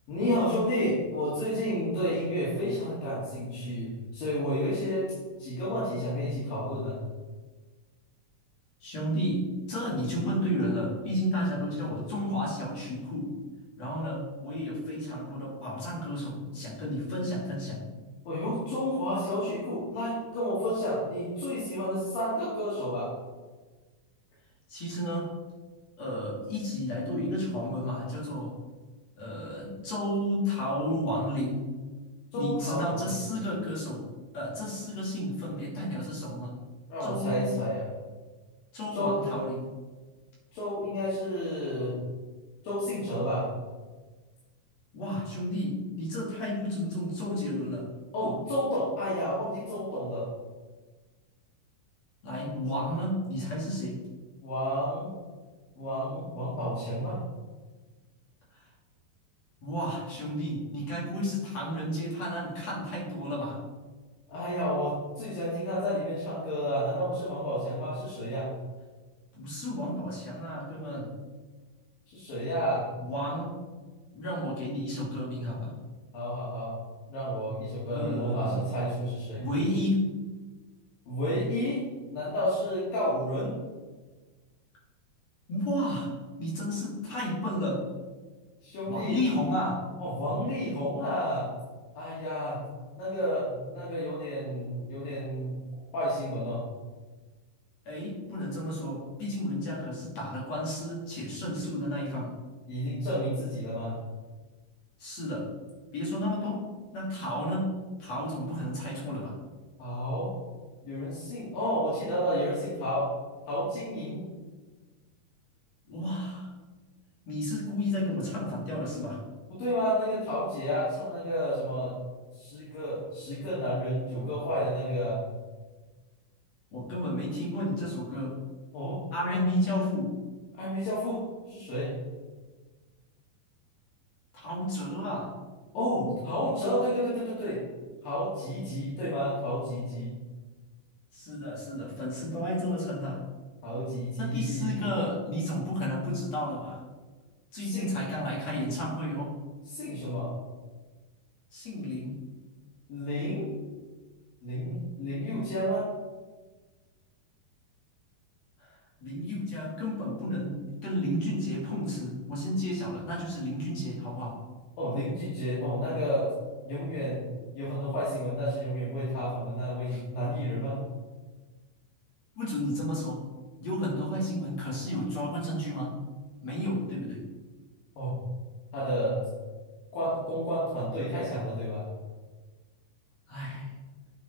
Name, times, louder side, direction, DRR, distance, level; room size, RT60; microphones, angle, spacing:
voice 1, 0.1-5.1 5.4-7.0 18.3-23.1 32.3-33.0 36.9-37.9 38.9-39.4 40.5-42.0 42.6-43.5 48.1-50.3 52.4-52.6 54.4-55.1 55.8-57.2 64.3-68.5 72.1-72.8 76.1-76.7 77.1-79.5 81.1-81.8 82.1-83.5 88.6-89.2 90.0-91.5 92.0-92.6 93.0-95.6 95.9-96.6 102.7-103.9 109.8-110.3 110.8-113.1 113.5-114.3 119.6-121.9 122.3-125.2 128.7-129.0 129.3-129.4 130.5-131.2 131.5-131.9 135.7-137.6 138.0-140.2 143.6-144.7 147.6-147.9 149.7-150.3 152.9-153.5 154.4-155.9 164.8-166.3 166.7-167.3 167.5-170.8 178.0-178.1 178.7-179.2 179.9-181.8, equal, 80° left, -9 dB, 4.1 m, -31 dB
voice 2, 8.8-13.3 13.8-17.8 24.7-25.3 26.0-28.6 29.2-31.7 32.3-34.1 34.3-36.6 37.0-37.5 38.7-39.7 44.9-47.9 52.2-54.0 59.6-63.6 69.3-71.1 73.0-73.6 74.1-75.7 77.9-78.6 79.4-80.1 85.5-86.1 86.4-87.9 88.8-89.9 97.9-102.4 105.0-105.5 105.9-106.6 106.9-109.4 115.8-116.5 117.3-119.2 126.7-128.4 129.1-130.2 134.3-135.3 141.1-143.2 144.2-146.8 147.5-149.4 151.5-152.2 158.6-164.4 169.9-170.0 172.4-173.2 173.6-175.9 176.4-177.2 183.3-183.7, left 1 dB, 50° left, -5 dB, 3.7 m, -32 dB
9.3 x 6.6 x 4.4 m, 1.3 s
omnidirectional pair, 3.9 m